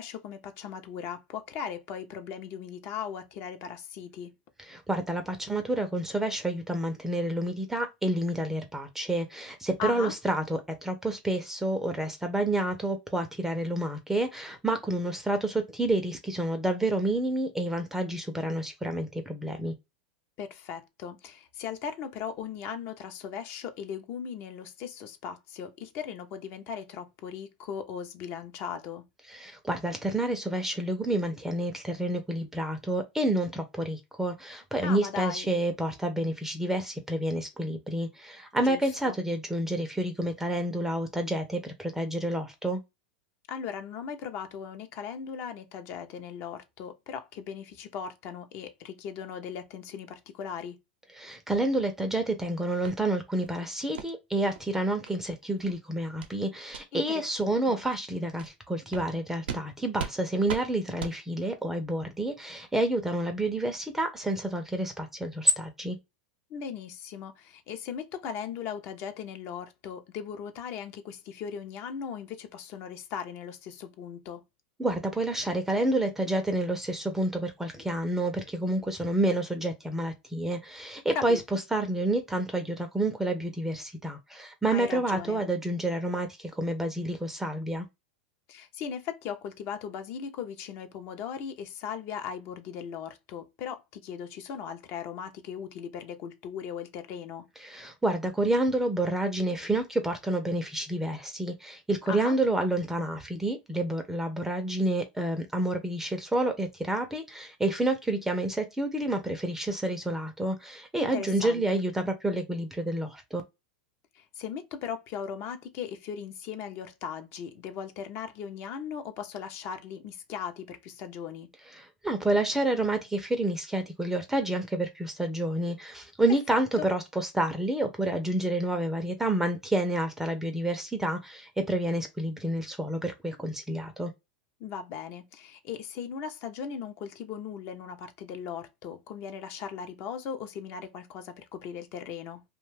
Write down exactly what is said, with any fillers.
ghiaccio come pacciamatura può creare poi problemi di umidità o attirare parassiti? Guarda, la pacciamatura con sovescio aiuta a mantenere l'umidità e limita le erbacce. Se però lo Ah, strato è troppo spesso o resta bagnato, può attirare lumache, ma con uno strato sottile i rischi sono davvero minimi e i vantaggi superano sicuramente i problemi. perfetto. Se alterno però ogni anno tra sovescio e legumi nello stesso spazio, il terreno può diventare troppo ricco o sbilanciato. Guarda, alternare sovescio e legumi mantiene il terreno equilibrato e non troppo ricco. Poi Ah, ogni ma dai, specie porta benefici diversi e previene squilibri. Hai mai pensato giusto. di aggiungere fiori come calendula o tagete per proteggere l'orto? Allora, non ho mai provato né calendula né tagete nell'orto, però che benefici portano e richiedono delle attenzioni particolari? Calendula e tagete tengono lontano alcuni parassiti e attirano anche insetti utili come api e sono Interessante. facili da cal- coltivare in realtà. Ti basta seminarli tra le file o ai bordi e aiutano la biodiversità senza togliere spazio agli ortaggi. Benissimo. E se metto calendula o tagete nell'orto, devo ruotare anche questi fiori ogni anno o invece possono restare nello stesso punto? Guarda, puoi lasciare calendula e tagete nello stesso punto per qualche anno, perché comunque sono meno soggetti a malattie, e poi Capito, spostarli ogni tanto aiuta comunque la biodiversità. Ma hai hai mai provato ad ragione. aggiungere aromatiche come basilico o salvia? Sì, in effetti ho coltivato basilico vicino ai pomodori e salvia ai bordi dell'orto, però ti chiedo, ci sono altre aromatiche utili per le colture o il terreno? Guarda, coriandolo, borragine e finocchio portano benefici diversi. Il Ah. coriandolo allontana afidi, le bor- la borragine ehm, ammorbidisce il suolo e attira api, e il finocchio richiama insetti utili ma preferisce essere isolato, e aggiungerli Interessante. aiuta proprio all'equilibrio dell'orto. Se metto però più aromatiche e fiori insieme agli ortaggi, devo alternarli ogni anno o posso lasciarli mischiati per più stagioni? No, puoi lasciare aromatiche e fiori mischiati con gli ortaggi anche per più stagioni. Ogni tanto Perfetto, però spostarli oppure aggiungere nuove varietà mantiene alta la biodiversità e previene squilibri nel suolo, per cui è consigliato. va bene. E se in una stagione non coltivo nulla in una parte dell'orto, conviene lasciarla a riposo o seminare qualcosa per coprire il terreno?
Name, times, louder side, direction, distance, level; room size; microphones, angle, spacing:
voice 1, 0.0-4.3 9.8-10.1 20.4-29.0 34.8-35.5 38.5-39.2 43.5-50.8 56.9-57.8 66.5-74.4 81.1-81.4 84.7-85.4 88.5-97.4 102.1-102.4 110.9-111.8 114.1-121.5 126.3-126.9 134.6-142.4, left 7 dB, 50° left, 0.6 m, -38 dB
voice 2, 4.6-19.7 29.3-42.8 51.2-66.0 74.8-87.9 97.6-113.4 121.8-134.1, right 1 dB, 5° right, 0.5 m, -29 dB
sound 1, 52.8-53.0 53.4-53.5 53.9-54.1 54.5-54.6 55.0-55.2 55.6-55.7 56.2-56.4 56.7-56.8 57.3-57.4 57.8-58.0 58.4-58.5 58.9-59.1 59.5-59.6 60.0-60.2 60.5-60.6 61.0-61.2, right 6 dB, 85° right, 0.6 m, -37 dB
2.5 x 2.2 x 3.2 m
hypercardioid pair, 105°, 5 cm